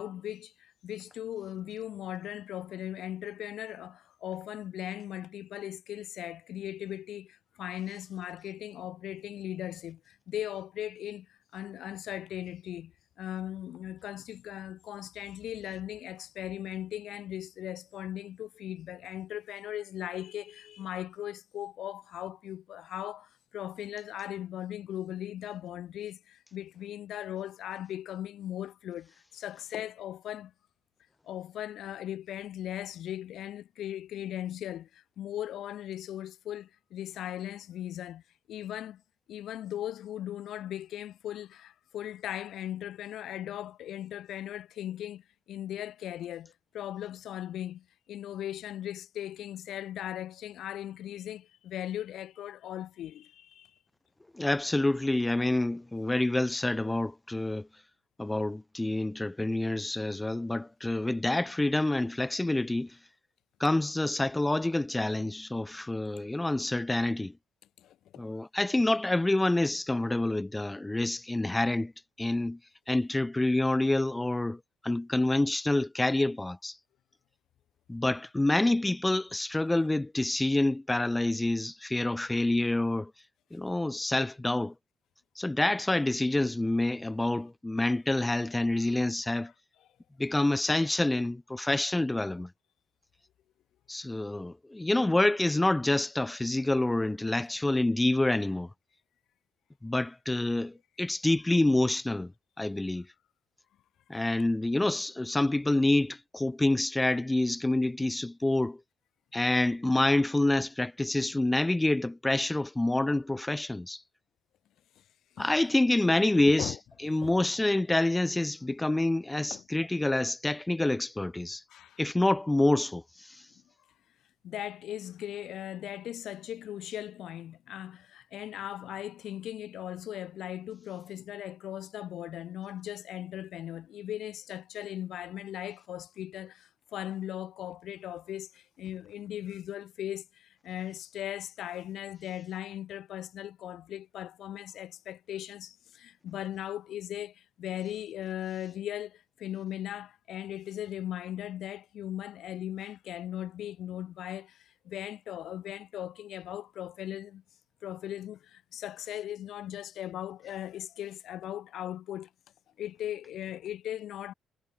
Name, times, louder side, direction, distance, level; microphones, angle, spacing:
voice 1, 0.0-30.5 31.2-38.2 38.5-39.0 39.3-53.7 65.2-65.3 67.8-68.2 89.8-89.9 104.2-104.4 114.9-115.0 115.3-115.5 116.6-116.8 117.2-117.4 119.5-119.6 121.7-122.0 124.4-157.4 157.8-162.3 162.8-164.3, left 12 dB, 75° left, 5.1 m, -38 dB
voice 2, 54.3-57.7 58.2-62.9 63.6-67.3 68.2-71.9 72.2-72.6 72.9-76.8 77.9-83.1 83.5-84.7 85.4-89.5 90.2-92.5 93.9-98.7 99.8-102.3 102.6-103.1 104.1-108.8 109.3-114.0 115.4-116.7 117.0-121.6 122.0-123.0 123.3-123.4, left 2 dB, 15° left, 5.5 m, -27 dB
cardioid pair, 90°, 0 cm